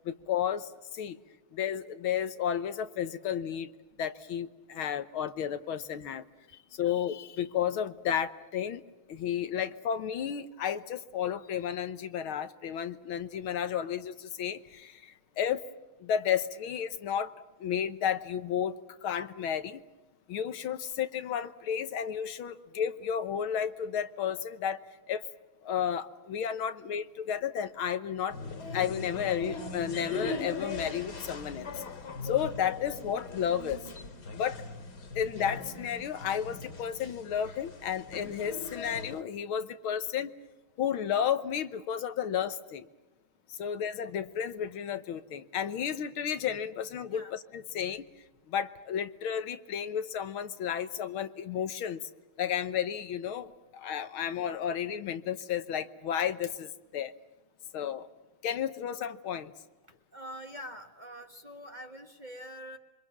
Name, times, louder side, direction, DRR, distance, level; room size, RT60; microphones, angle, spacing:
voice 1, 0.0-1.2 1.5-3.7 4.0-6.3 6.7-8.8 9.1-15.6 16.0-17.3 17.6-19.8 20.3-24.8 25.1-25.2 25.6-28.4 28.7-31.8 32.2-33.9 34.3-34.6 35.2-40.3 40.8-42.9 43.5-48.0 48.5-52.0 52.4-57.1 57.7-58.1 58.4-59.5, left 8 dB, 70° left, 11 dB, 1.8 m, -32 dB
sound 1, 28.3-39.2, left 3 dB, 50° left, 2.8 m, -40 dB
voice 2, 60.1-62.8, equal, 25° right, 4 dB, 1.3 m, -44 dB
27.0 x 24.5 x 7.2 m, 1.1 s
omnidirectional pair, 2.4 m